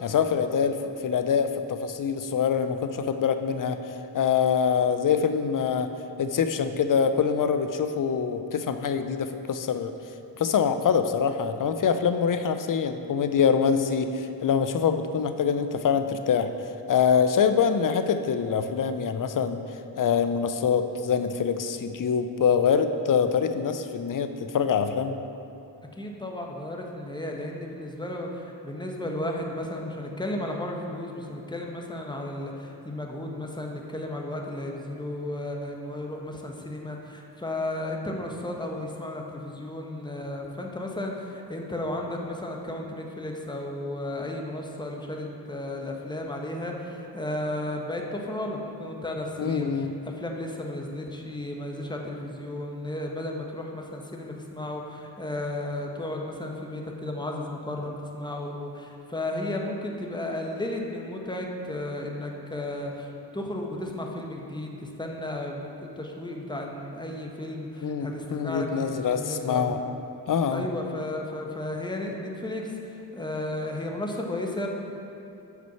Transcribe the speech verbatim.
سواء في الأداء في الأداء في التفاصيل الصغيرة اللي ما كنتش واخد بالك منها. آه زي فيلم انسبشن آه كده، كل مرة بتشوفه بتفهم حاجة جديدة في القصة. قصة معقدة بصراحة، كمان فيها أفلام مريحة نفسيا، كوميديا رومانسي، لما تشوفها بتكون محتاج إن أنت فعلا ترتاح. آه شايف بقى إن حتة الأفلام يعني مثلا آه المنصات زي نتفليكس يوتيوب آه غيرت آه طريقة الناس في إن هي تتفرج على أفلام. اكيد طبعا غيرت ان هي، لان بالنسبه له بالنسبه لواحد مثلا، مش هنتكلم على حوار الفلوس بس، نتكلم مثلا على المجهود، مثلا نتكلم على الوقت اللي هيبذله آه، ان هو يروح مثلا سينما. فانت المنصات او يسمع على التلفزيون، آه، فانت مثلا انت لو عندك مثلا اكونت نتفليكس او آه، اي منصه لمشاهده آه، الافلام عليها، آه، بقت توفرها لك وانت قاعد على السرير. امم افلام لسه ما نزلتش ما نزلتش على التلفزيون، آه، بدل ما تروح مثلا سينما تسمعه، آه، تقعد مثلا في بيتك كده معزز مقرب تسمعه. فهي ممكن تبقى قللت من متعة آه، انك آه، تخرج وتسمع فيلم جديد، تستنى التشويق بتاع اي فيلم هتستناه على يتنزل عايز التلفزيون. ف تسمعه. اه ايوه ف... ف... فهي نتفليكس آه، هي منصة كويسة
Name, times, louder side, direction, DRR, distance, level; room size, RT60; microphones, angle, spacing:
voice 1, 0.0-0.8 1.0-3.8 4.1-5.9 6.2-9.9 10.4-16.5 16.9-19.6 20.0-25.2 49.4-49.9 67.8-69.8 70.3-70.7, left 7 dB, 45° left, 9 dB, 0.5 m, -24 dB
voice 2, 26.0-63.1 63.3-69.8 70.5-74.7, left 1 dB, 10° left, 0 dB, 1.0 m, -34 dB
5.8 x 4.5 x 5.8 m, 2.8 s
supercardioid pair, 40°, 44 cm